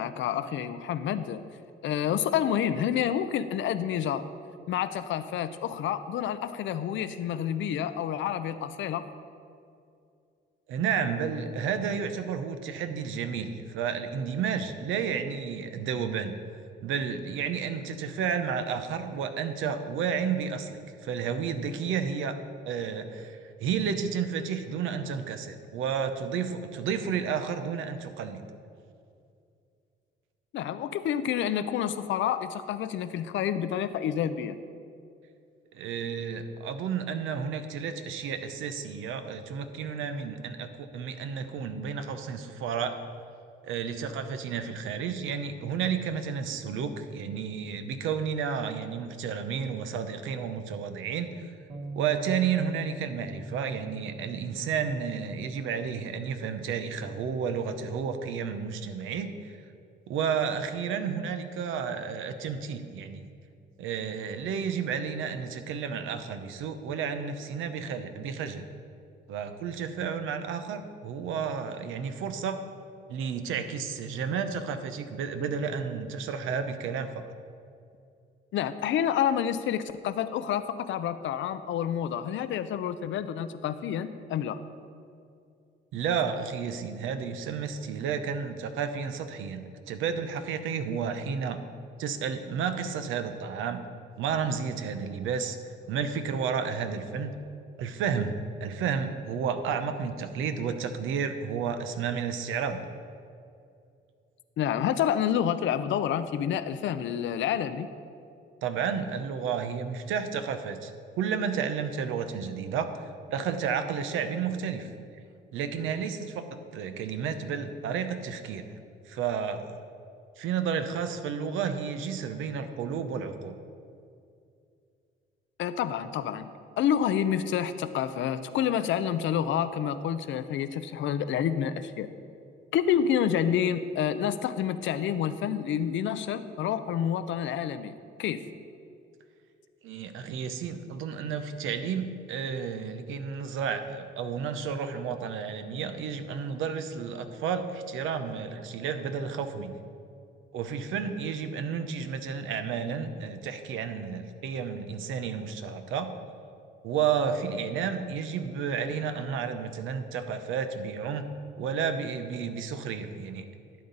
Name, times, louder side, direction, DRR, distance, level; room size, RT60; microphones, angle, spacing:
voice 1, 0.0-1.4 1.8-4.2 4.7-9.0 30.5-34.6 78.5-84.6 104.6-107.9 125.6-126.5 126.8-132.1 132.7-137.9 138.2-138.4, left 9 dB, 75° left, 12 dB, 0.5 m, -28 dB
voice 2, 10.7-16.3 16.8-22.4 22.7-28.4 35.7-43.0 43.6-51.5 51.9-59.5 60.1-63.3 63.8-68.7 69.3-72.6 73.1-77.2 85.9-91.6 92.0-93.8 94.2-95.6 95.9-97.4 97.8-102.8 108.6-110.9 111.2-114.9 115.5-118.7 119.1-119.8 120.4-123.5 139.8-149.7 150.5-156.1 156.8-161.3 161.6-163.4, right 6 dB, 90° right, 9 dB, 0.8 m, -31 dB
Bass guitar, 51.7-57.9, right 1 dB, 45° right, 1.3 m, -44 dB
12.0 x 8.6 x 4.0 m, 2.4 s
cardioid pair, 90°, 20 cm